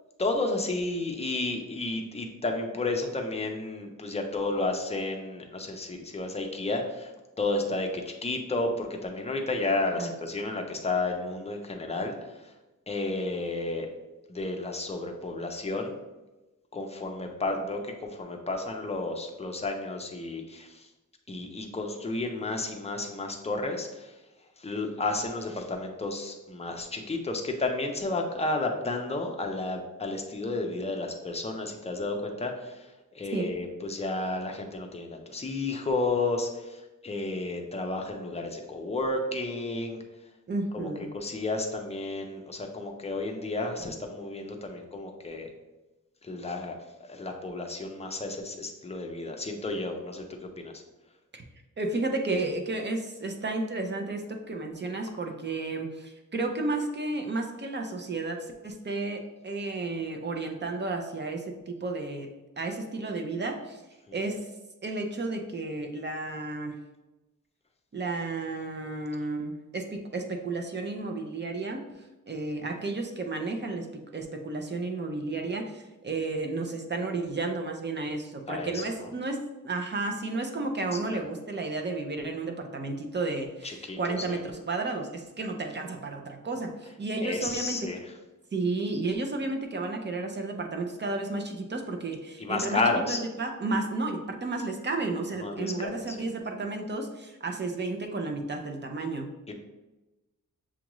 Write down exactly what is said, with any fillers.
Todos así y, y- y también por eso también pues ya todo lo hacen, no sé si, si vas a IKEA, todo está de que chiquito, porque también ahorita ya la situación en la que está el mundo en general, eh, de la sobrepoblación, conforme pa- veo que conforme pasan los, los años y, y, y construyen más y más y más torres, l- hacen los departamentos más chiquitos, que también se va adaptando a la- al estilo de vida de las personas. Si te has dado cuenta, Sí, eh, pues ya la gente no tiene tantos hijos, eh, trabaja en lugares de coworking, como que ujú, cosillas también, o sea, como que hoy en día se está moviendo también como que la, la población más a ese estilo de vida. Siento yo, no sé tú qué opinas. Eh, Fíjate que, que es, está interesante esto que mencionas porque creo que más que, más que la sociedad se esté eh, orientando hacia ese tipo de, a ese estilo de vida, es el hecho de que la, la espe- especulación inmobiliaria, eh, aquellos que manejan la espe- especulación inmobiliaria eh, nos están orillando más bien a eso, A porque no eso, es, ¿no? no es, ajá, sí, no es como que a uno le guste la idea de vivir en un departamentito de Chiquito, cuarenta sí. metros cuadrados, es que no te alcanza para otra cosa. Y ellos obviamente... Ese. Sí, y ellos obviamente que van a querer hacer departamentos cada vez más chiquitos porque Y más entre más chiquito el caros. depa, más, no, y aparte más les caben, o sea, Más en les lugar de caben, ser sí. diez departamentos, haces veinte con la mitad del tamaño.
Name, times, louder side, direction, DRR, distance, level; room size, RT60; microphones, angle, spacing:
voice 1, 0.2-7.1 7.4-12.2 12.4-12.5 12.9-13.9 14.3-15.9 16.7-20.9 21.3-24.1 24.6-32.9 33.1-40.0 40.7-45.5 46.2-46.7 47.1-50.8 64.1-64.2 78.5-79.1 81.0-81.2 83.6-84.4 87.2-88.0 92.4-93.2 95.4-96.2 99.5-99.6, left 2 dB, 20° left, 3 dB, 0.5 m, -32 dB
voice 2, 40.5-41.1 51.3-51.4 51.8-62.3 62.6-63.8 64.1-64.4 64.8-66.8 67.9-71.8 72.3-73.9 74.1-79.4 79.6-87.8 88.5-92.8 93.1-99.3, right 3 dB, 35° right, 3 dB, 0.5 m, -32 dB
7.0 x 2.4 x 3.0 m, 1.1 s
wide cardioid pair, 180°, 32 cm